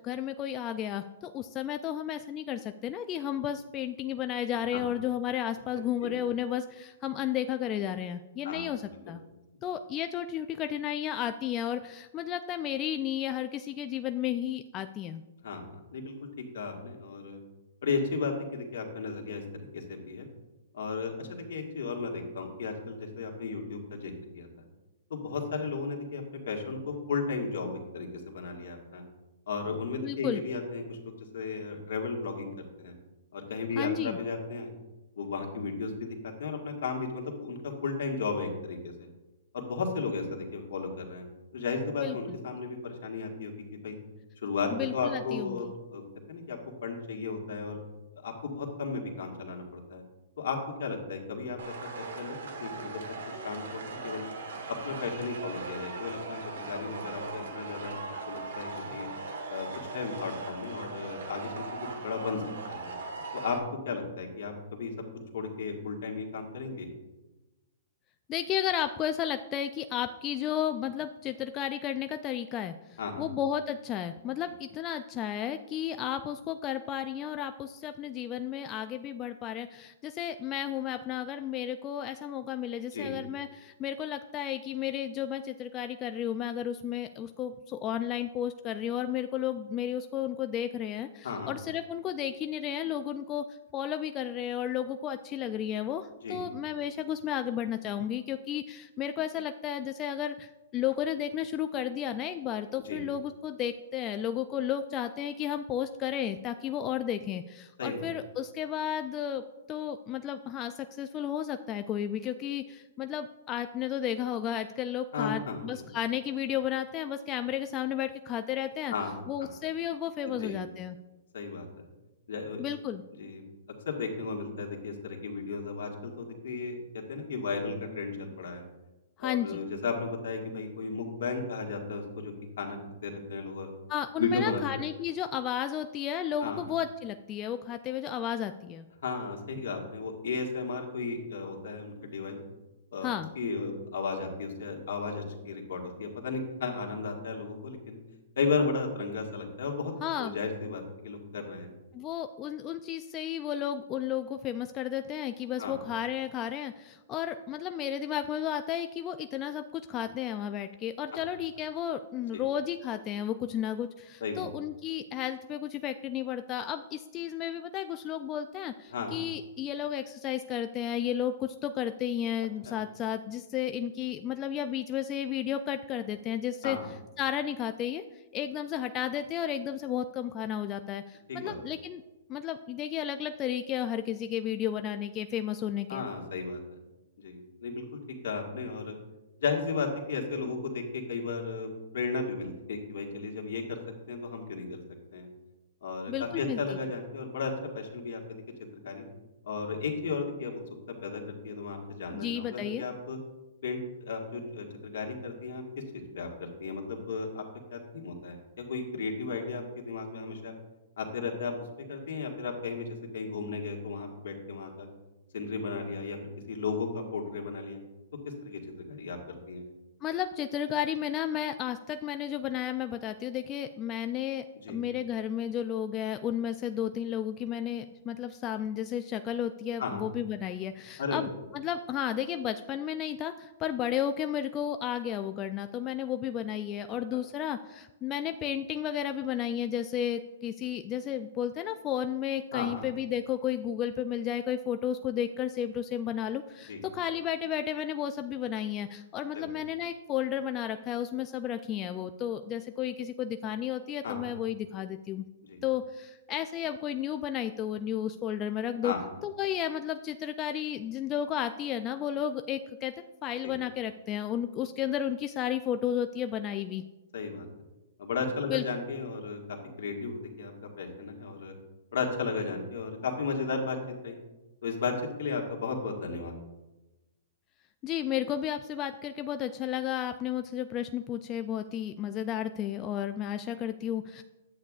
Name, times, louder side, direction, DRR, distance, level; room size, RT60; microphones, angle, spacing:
voice 1, 0.0-9.2 9.6-15.2 30.0-30.4 33.8-34.2 42.0-42.4 44.7-45.7 68.3-109.4 109.7-118.9 119.3-121.0 122.6-123.0 129.2-129.6 133.9-138.9 143.0-143.3 150.0-150.4 151.9-176.8 177.2-182.0 182.3-186.0 196.1-196.8 202.1-202.8 220.0-255.3 255.6-258.9 259.2-262.9 263.2-266.8 268.5-268.6 277.8-284.2, left 10 dB, 25° left, 7 dB, 0.3 m, -33 dB
voice 2, 15.4-16.1 16.5-17.4 17.8-20.3 20.7-24.5 25.1-29.0 29.5-32.5 32.8-32.9 33.3-34.7 35.2-39.1 39.5-41.2 41.5-43.5 43.8-44.0 44.4-45.7 45.9-46.0 46.3-47.8 48.2-50.0 50.4-53.0 53.3-54.3 54.8-57.9 58.3-59.1 59.5-59.7 59.9-61.6 62.0-62.9 63.3-63.6 63.8-64.9 65.3-66.9 73.0-73.3 82.9-83.1 91.2-91.5 96.2-96.4 102.8-103.0 107.8-108.1 115.1-115.8 118.9-119.2 120.2-120.6 121.3-121.7 122.3-122.6 123.2-123.4 123.8-128.6 129.2-133.7 134.2-134.8 136.4-136.6 139.0-142.4 142.9-143.1 143.3-148.0 148.4-149.9 150.2-151.7 155.6-155.7 164.2-164.5 168.9-169.2 172.6-172.8 176.6-176.9 181.3-181.6 185.9-186.8 187.2-187.8 188.2-189.0 189.4-193.8 194.1-194.8 195.1-195.3 195.8-198.4 198.7-199.0 199.4-200.6 201.0-203.2 203.6-205.6 205.9-207.4 207.7-210.5 211.0-211.5 211.9-214.9 215.3-216.2 216.5-217.8 218.2-219.6 224.6-224.8 229.8-230.0 231.0-231.3 237.1-237.2 242.5-242.8 246.7-246.8 249.3-249.5 254.0-254.2 255.4-255.6 258.8-259.0 263.4-263.5 267.1-267.4 268.0-270.5 270.8-271.5 271.9-273.8 274.0-274.2 274.6-276.3, left 4 dB, 75° left, 1 dB, 1.7 m, -34 dB
sound 1, 51.6-63.6, right 3 dB, 80° right, 1.3 m, -39 dB
10.5 x 8.3 x 2.4 m, 1.1 s
hypercardioid pair, 140°, 0 cm